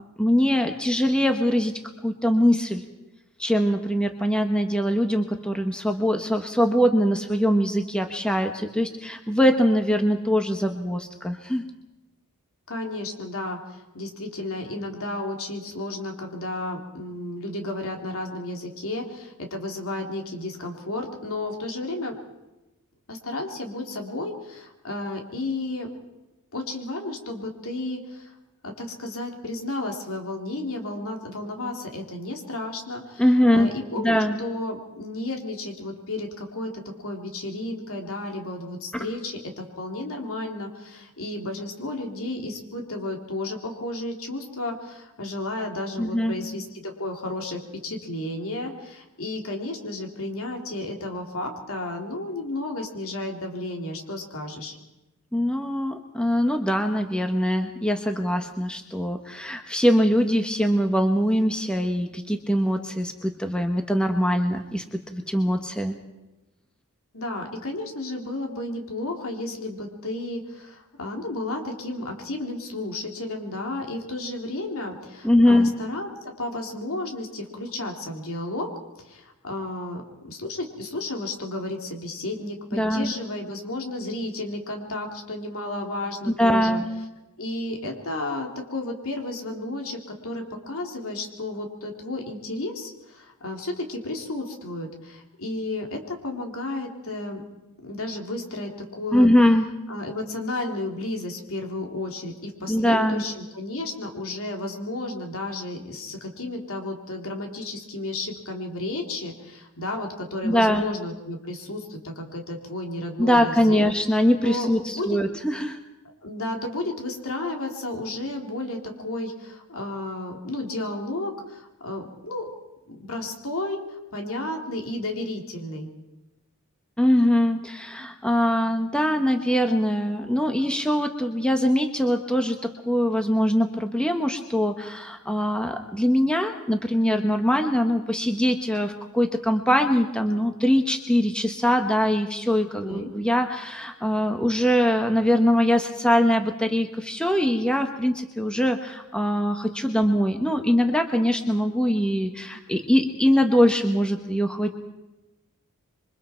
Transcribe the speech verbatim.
мне тяжелее выразить какую-то мысль, чем, например, понятное дело, людям, которым свобо св свободно на своем языке общаются. То есть в этом, наверно, тоже загвоздка. Конечно, да. Действительно, иногда очень сложно, когда, м, люди говорят на разном языке. Это вызывает некий дискомфорт, но в то же время постарайся будь собой. Э, и очень важно, чтобы ты, э, так сказать, признала свое волнение. Волна волноваться- это не страшно. Э, Мгм. и помни, Да. что нервничать вот перед какой-то такой вечеринкой, да, либо вот вот встречей- это вполне нормально. И большинство людей испытывают тоже похожие чувства, желая даже вот Мгм. произвести такое хорошее впечатление. И, конечно же, принятие этого факта, ну, немного снижает давление. Что скажешь? Ну, э, ну да, наверное. Я согласна, что все мы люди, все мы волнуемся и какие-то эмоции испытываем. Это нормально- испытывать эмоции. Да, и, конечно же, было бы неплохо, если бы ты, а, ну, была таким активным слушателем, да, и в то же время, а, Мгм. стараться по возможности включаться в диалог. А, слушать слушай, вот что говорит собеседник, Да. поддерживай, возможно, зрительный контакт, что немаловажно Да. тоже. И это такой вот первый звоночек, который показывает, что вот твой интерес, а, всё-таки присутствует. И это помогает, э, даже выстроить такую, Мгм. а, эмоциональную близость в первую очередь. И в Да. последующем, конечно, уже, возможно, даже с какими-то вот грамматическими ошибками в речи, да, вот которые, Да. возможно, у тебя присутствуют, так как это твой не родной Да, язык, конечно, они то будет присутствуют. да, то будет выстраиваться уже более такой, а, ну, диалог, а, ну, простой, понятный и доверительный. Мгм. А, да, наверное. Ну, и еще вот я заметила тоже такую, возможно, проблему, что, а, для меня, например, нормально, ну, посидеть, э, в какой-то компании там, ну, три четыре часа, да, и всё. И как бы Окей. я, а, уже, наверно, моя социальная батарейка всё, и я, в принципе, уже, а, хочу домой. Ну, иногда, конечно, могу и и и на дольше может ее хватить.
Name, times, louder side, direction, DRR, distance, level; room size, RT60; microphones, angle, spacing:
voice 1, 0.2-1.7 2.0-2.8 3.4-11.6 33.2-33.7 34.0-34.4 46.0-46.4 55.3-65.9 75.2-75.7 82.7-83.1 86.3-86.9 99.1-99.7 102.7-103.2 110.4-110.8 113.2-115.8 127.0-154.7, equal, 5° left, 5 dB, 1.3 m, -22 dB
voice 2, 12.7-22.2 23.1-25.9 26.5-28.3 28.6-33.3 33.5-36.7 37.0-54.8 67.1-78.7 79.0-86.8 87.4-97.4 97.8-99.3 99.9-113.8 114.4-114.7 114.9-115.1 116.2-122.5 122.9-123.8 124.1-125.9 142.8-143.1, left 2 dB, 65° left, 2 dB, 3.5 m, -32 dB
27.0 x 24.0 x 4.5 m, 1.0 s
head